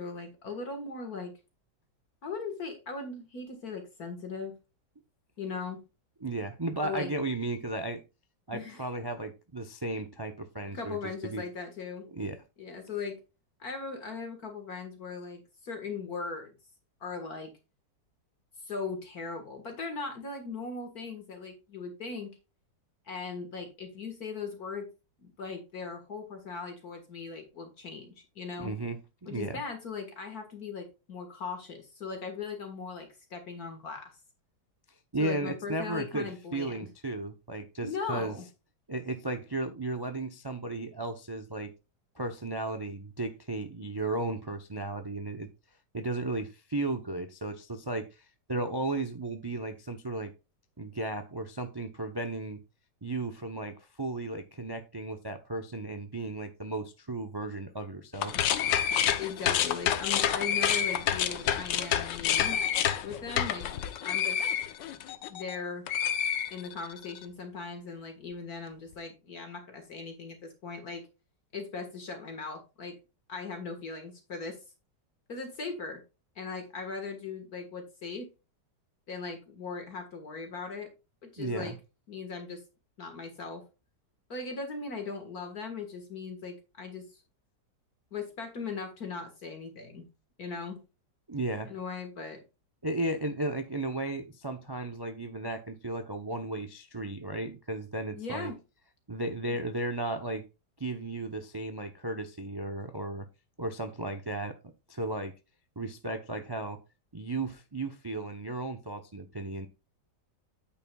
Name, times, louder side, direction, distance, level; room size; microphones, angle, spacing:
voice 1, 0.0-1.3 2.2-4.5 5.4-5.8 6.8-7.1 8.5-8.8 10.7-12.1 12.6-13.2 13.6-16.5 17.0-17.5 18.6-22.4 23.1-24.9 25.2-28.7 29.3-34.2 35.2-36.9 37.8-38.4 59.0-62.6 63.0-63.6 64.0-64.6 65.3-65.8 66.5-71.0 71.5-72.9 73.3-74.6 75.3-76.0 76.4-78.3 79.1-80.9 81.2-81.7 82.1-82.6 83.0-83.6 84.3-87.2 88.1-90.1 90.4-90.8 91.7-92.4 98.1-98.6 99.5-99.6, left 4 dB, 55° left, 2.1 m, -39 dB
voice 2, 6.2-8.0 8.5-11.0 11.2-11.4 12.1-12.4 28.6-29.6 35.1-38.4 38.9-41.7 42.2-45.5 45.9-50.3 50.8-52.6 53.0-58.4 81.4-81.8 91.3-91.7 92.8-98.5 99.1-100.4 100.8-103.3 103.6-104.6 104.9-105.3 105.8-106.8 107.1-109.7, right 2 dB, 30° right, 0.4 m, -35 dB
sound 1, 58.1-65.6 65.9-67.0, left 9 dB, 85° left, 1.6 m, -28 dB
9.0 x 9.0 x 2.4 m
omnidirectional pair, 1.9 m